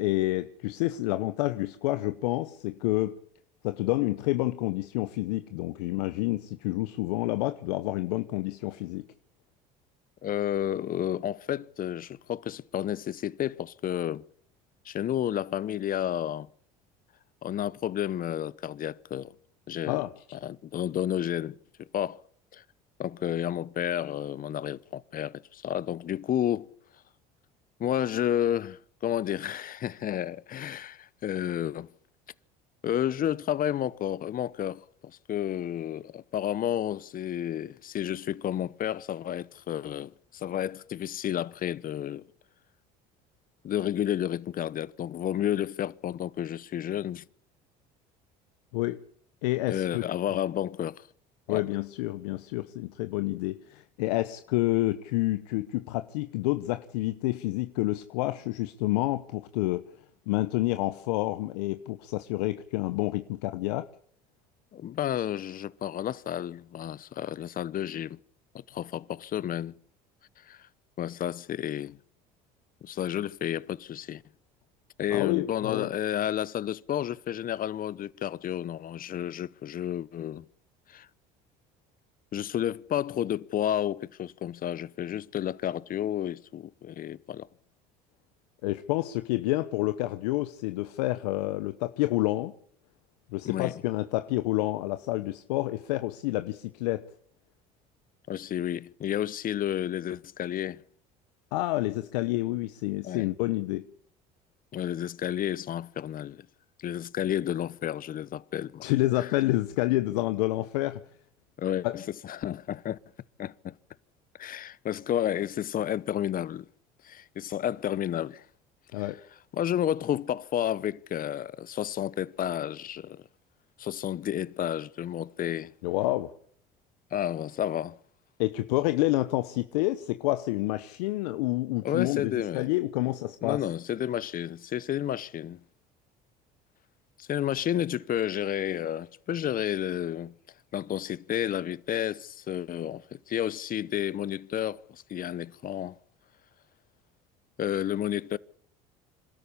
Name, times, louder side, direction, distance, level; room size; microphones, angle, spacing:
voice 1, 0.0-3.2 3.6-9.0 19.9-20.1 48.7-49.0 49.4-50.0 50.3-50.4 51.5-59.9 60.3-63.9 75.1-75.9 88.6-92.5 93.3-97.1 101.5-103.9 108.8-111.0 111.8-112.0 118.9-119.2 125.8-126.3 128.4-133.6, left 18 dB, 80° left, 0.9 m, -28 dB
voice 2, 10.2-14.2 14.8-16.5 17.4-19.3 19.7-20.1 20.3-22.2 22.5-22.6 23.0-26.7 27.8-31.9 32.8-42.2 43.6-47.2 49.7-51.0 51.5-51.6 64.7-68.2 68.5-69.8 70.4-70.7 71.0-72.0 72.8-74.2 75.0-80.4 80.9-81.1 82.3-87.5 93.4-93.7 98.3-100.8 103.0-103.3 104.7-106.5 106.8-108.9 109.2-109.3 111.6-113.0 113.4-113.7 114.4-116.7 117.0-118.4 119.0-119.1 119.5-123.2 123.8-125.7 127.1-128.0 131.8-132.7 133.4-135.6 137.2-140.3 140.7-146.0 147.6-148.4, left 11 dB, 45° left, 0.8 m, -31 dB
26.5 x 13.0 x 8.5 m
hypercardioid pair, 70°, 20 cm